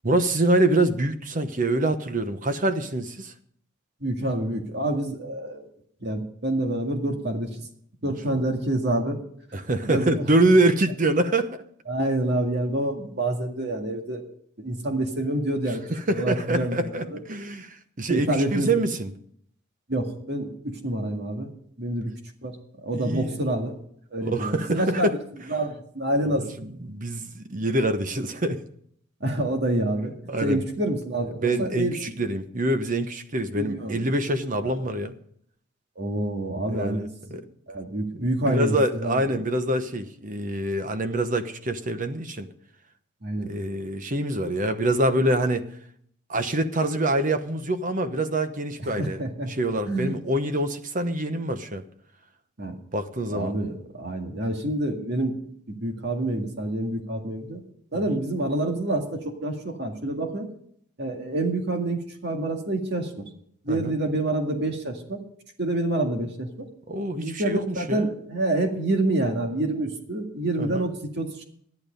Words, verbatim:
Murat sizin aile biraz büyüktü sanki ya. Öyle hatırlıyorum. Kaç kardeşsiniz siz? Büyük abi büyük. Abi biz e, yani benle beraber dört kardeşiz. Dört şu anda erkeğiz abi. Biraz Dördü de erkek diyorsun ha. aynen abi yani baba bazen diyor yani evde insan beslemiyorum diyordu yani küçükken hatırlıyorum yani. Şey, Bir en tane küçük bir sen kız misin? yok ben üç numarayım abi. Benim de bir küçük var. O da boksör İyi. abi. Öyle diyeyim yani. Siz kaç kardeşsiniz abi? Sizin aile nasıl? Biz yedi kardeşiz. O da iyi abi. Sen en Aynen. küçükler misin abi? Ben Yoksa en en... küçükleriyim. Yo, yo, biz en küçükleriz. Benim Ha. elli beş yaşında ablam var ya. Oo abi Yani aileniz. e, Yani büyük, büyük biraz da ailemişsiniz abi. aynen biraz daha şey e, annem biraz daha küçük yaşta evlendiği için Aynen. e, şeyimiz var ya. Biraz daha böyle hani aşiret tarzı bir aile yapımız yok ama biraz daha geniş bir aile şey olarak. Benim on yedi on sekiz tane yeğenim var şu an. Ha. Baktığın zaman. Abi aynen. Yani şimdi benim bir büyük abim evli. Sadece en büyük abim evli. Hı Zaten hı. bizim aralarımızda da aslında çok yaş yok abi. Şöyle bakıyorum. e, en büyük abimle en küçük abim arasında iki yaş var. Aha. Diğeriyle benim aramda beş yaş var. Küçükle de benim aramda beş yaş var. Oo, hiçbir şey Bizimkiler de yokmuş ya. zaten he, hep yirmi yani abi. yirmi üstü. yirmiden Aha. otuz iki otuz üç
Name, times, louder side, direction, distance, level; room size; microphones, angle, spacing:
voice 1, 0.0-3.3 8.0-8.1 9.5-11.6 15.9-19.1 22.9-23.4 24.2-25.1 26.4-28.6 30.3-30.6 31.4-35.1 36.7-37.4 38.1-42.5 43.5-45.7 46.3-49.2 49.5-51.8 52.9-53.6 57.9-58.2 63.7-63.9 66.9-68.1 70.6-70.9, right 1 dB, 40° right, 1.0 m, -25 dB
voice 2, 4.0-5.7 6.0-7.6 8.0-9.2 9.8-10.3 11.9-14.3 14.6-15.8 16.1-17.2 18.1-18.8 19.9-21.5 21.8-22.1 22.4-22.6 22.8-23.8 24.1-25.1 25.5-26.5 29.2-30.2 30.4-32.0 33.5-34.0 34.6-34.7 36.0-37.4 37.7-39.4 43.2-43.5 49.0-49.5 49.9-50.2 52.6-52.7 53.3-55.4 55.7-57.6 57.9-60.5 61.0-63.2 63.6-65.2 65.6-66.7 67.2-71.4, right 1 dB, 55° right, 2.0 m, -27 dB
13.0 x 11.5 x 5.2 m
head